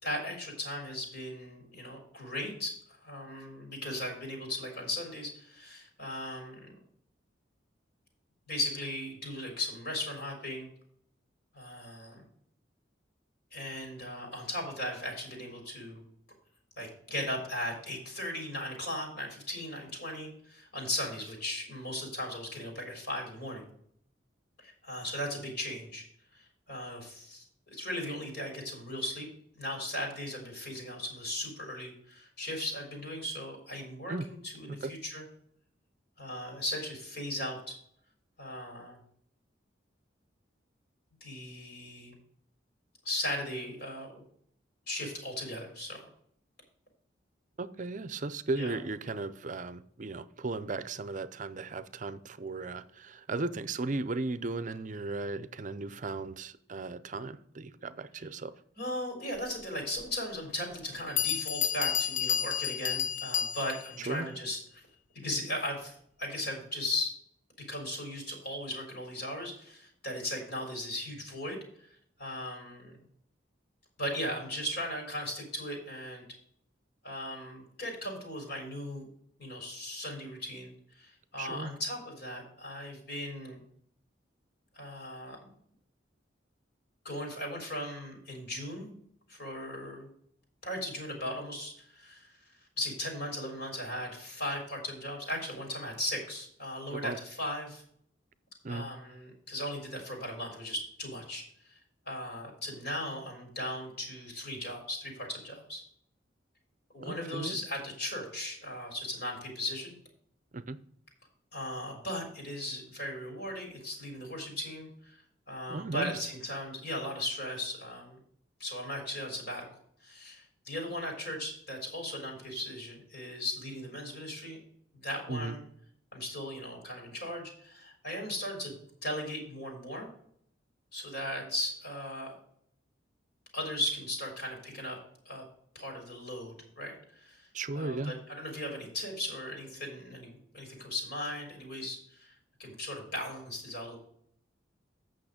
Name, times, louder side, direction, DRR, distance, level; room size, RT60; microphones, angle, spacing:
voice 1, 0.0-6.7 8.5-10.7 11.5-12.2 13.5-16.0 16.8-23.7 24.6-26.0 26.3-29.3 29.5-35.2 36.2-37.7 38.4-39.0 41.2-42.1 43.0-44.2 44.9-46.1 48.6-48.8 58.8-64.8 65.2-67.1 67.6-71.6 72.2-73.0 74.0-76.2 77.0-79.1 79.4-83.6 84.7-85.5 87.0-88.9 89.3-90.1 90.6-92.3 92.8-97.8 98.7-101.8 102.1-105.8 106.9-110.0 111.5-115.2 115.5-118.2 118.6-119.7 120.0-124.6 125.0-125.6 126.1-128.7 129.0-130.1 130.9-132.3 133.5-135.0 135.3-135.4 135.7-137.5 137.7-142.3 142.6-144.0, left 1 dB, 60° left, 1 dB, 3.8 m, -37 dB
voice 2, 47.6-58.5 64.1-64.3 81.4-81.7 96.9-97.2 98.6-98.9 107.0-107.6 110.5-110.8 115.7-116.1 125.3-125.6 137.5-138.1, right 3 dB, 40° right, 14 dB, 0.6 m, -36 dB
Bell, 60.0-60.1 60.8-60.9 61.2-64.0, left 9 dB, 45° left, 0.4 m, -31 dB
8.5 x 6.5 x 5.0 m, 0.64 s
head